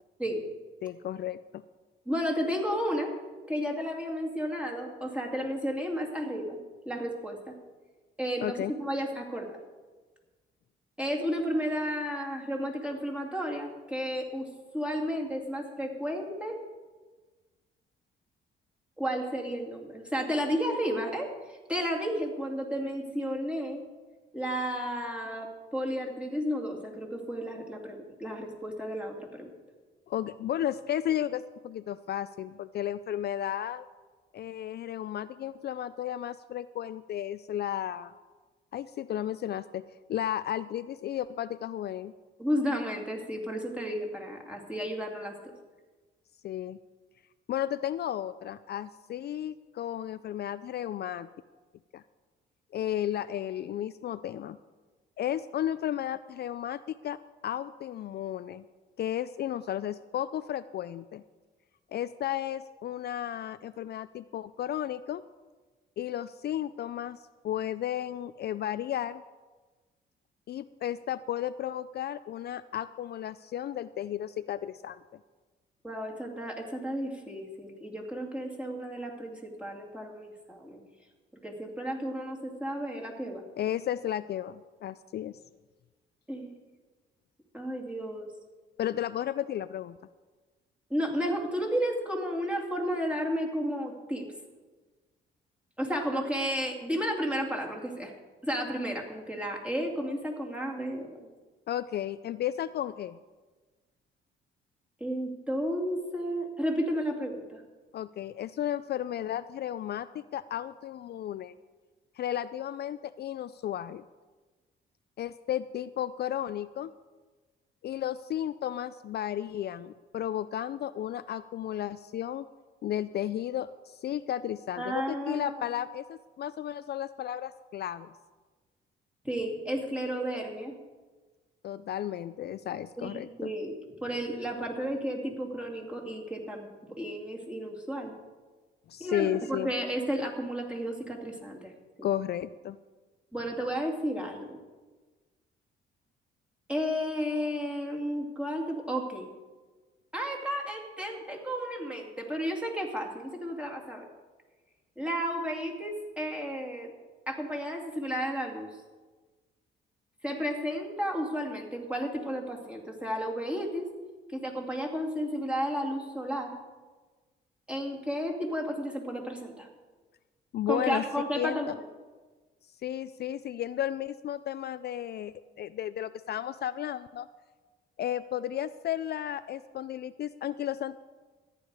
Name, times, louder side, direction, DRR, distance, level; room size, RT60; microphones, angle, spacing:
voice 1, 0.8-1.6 8.4-8.7 30.1-33.9 34.3-38.1 38.7-39.8 40.1-42.1 46.4-46.8 47.5-51.3 51.9-52.0 52.7-54.6 55.2-57.2 57.4-58.6 59.0-61.2 61.9-65.2 66.0-69.2 70.5-75.0 83.6-85.4 88.8-90.0 101.7-103.2 107.9-111.5 112.2-114.0 115.2-116.9 117.8-122.5 122.8-128.1 131.6-133.5 138.9-139.7 142.0-142.8 170.5-171.0 171.4-171.7 172.8-177.3 178.0-181.0, left 11 dB, 55° left, 13 dB, 0.4 m, -33 dB
voice 2, 2.1-3.1 3.5-6.6 6.9-7.5 8.2-9.5 11.0-14.5 14.7-16.6 19.0-23.8 24.3-29.5 42.4-45.3 75.8-80.8 81.4-83.4 86.3-86.5 87.5-88.3 90.9-94.3 95.8-98.1 98.4-101.1 105.0-107.6 124.8-125.6 129.2-130.7 133.0-138.1 139.0-141.7 142.0-142.1 143.3-144.6 146.7-149.3 150.1-154.1 155.0-156.9 157.3-158.7 160.2-163.9 164.3-166.6 167.7-169.7 170.7-171.8, equal, 5° right, 0 dB, 2.5 m, -32 dB
14.0 x 10.0 x 4.9 m, 1.3 s
cardioid pair, 90°, 20 cm